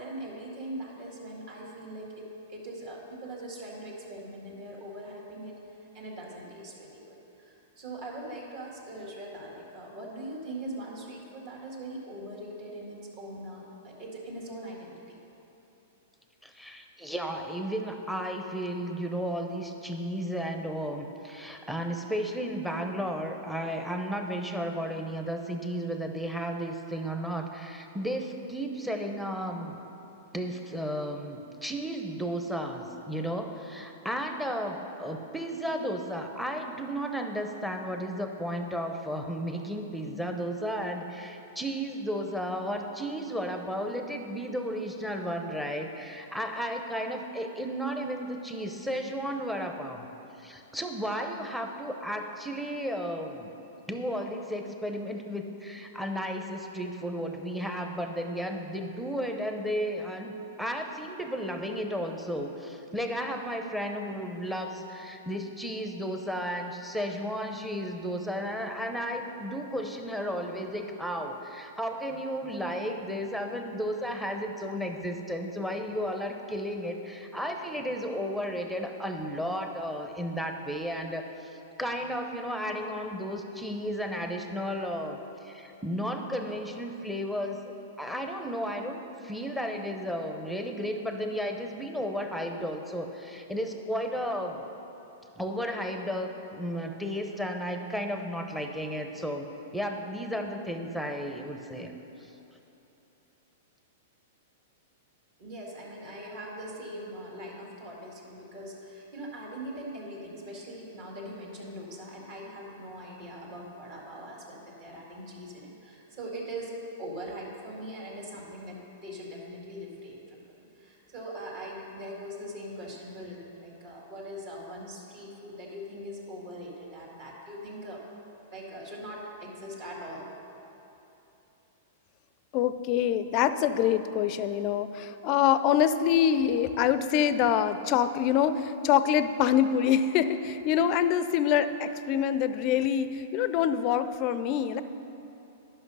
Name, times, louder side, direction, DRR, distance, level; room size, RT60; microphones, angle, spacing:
voice 1, 0.0-15.2 105.4-128.0 128.5-130.3, right 1 dB, 50° right, -4 dB, 2.0 m, -41 dB
voice 2, 16.4-29.8 30.3-50.1 50.4-53.5 53.9-60.3 60.6-94.7 95.3-99.5 99.7-101.9 102.2-102.3, equal, ahead, 4 dB, 0.7 m, -33 dB
voice 3, 132.5-144.8, left 9 dB, 40° left, 12 dB, 0.4 m, -25 dB
11.0 x 5.8 x 5.4 m, 3.0 s
hypercardioid pair, 140°, 0 cm